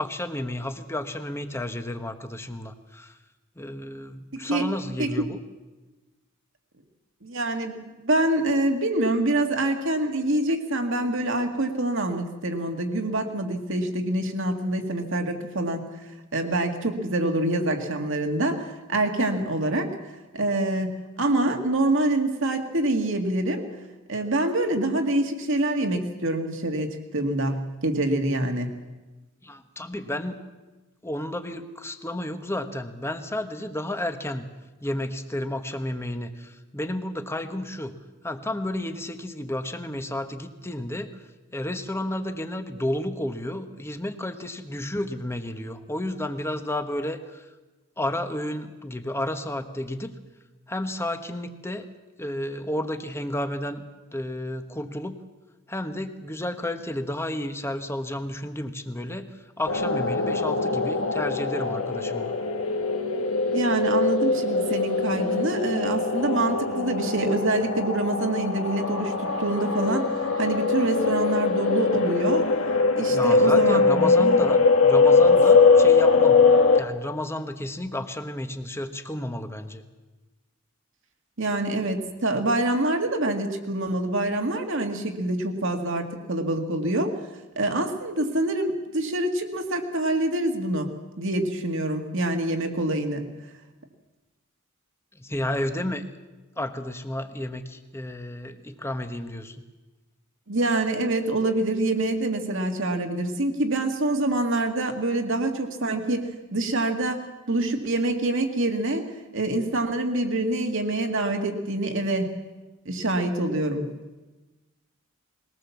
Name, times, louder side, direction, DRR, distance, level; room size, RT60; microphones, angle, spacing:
voice 1, 0.0-3.2 3.6-5.4 29.4-30.4 31.0-34.5 34.8-38.0 38.2-41.2 41.5-47.5 48.0-50.2 50.7-51.9 52.2-53.8 54.1-55.2 55.7-62.4 73.1-76.4 76.7-79.8 95.1-96.0 96.6-99.6, left 1 dB, 10° left, 7 dB, 1.2 m, -32 dB
voice 2, 7.2-15.8 16.3-19.9 20.3-23.6 24.1-28.7 63.5-70.1 70.4-72.4 73.0-74.4 75.2-75.3 81.4-87.1 87.6-90.9 91.2-93.3 100.5-109.0 109.3-112.4 112.9-113.9, right 1 dB, 65° right, 5 dB, 2.1 m, -26 dB
sound 1, 59.7-76.8, left 4 dB, 75° left, 1.6 m, -21 dB
21.0 x 18.5 x 7.2 m, 1.2 s
head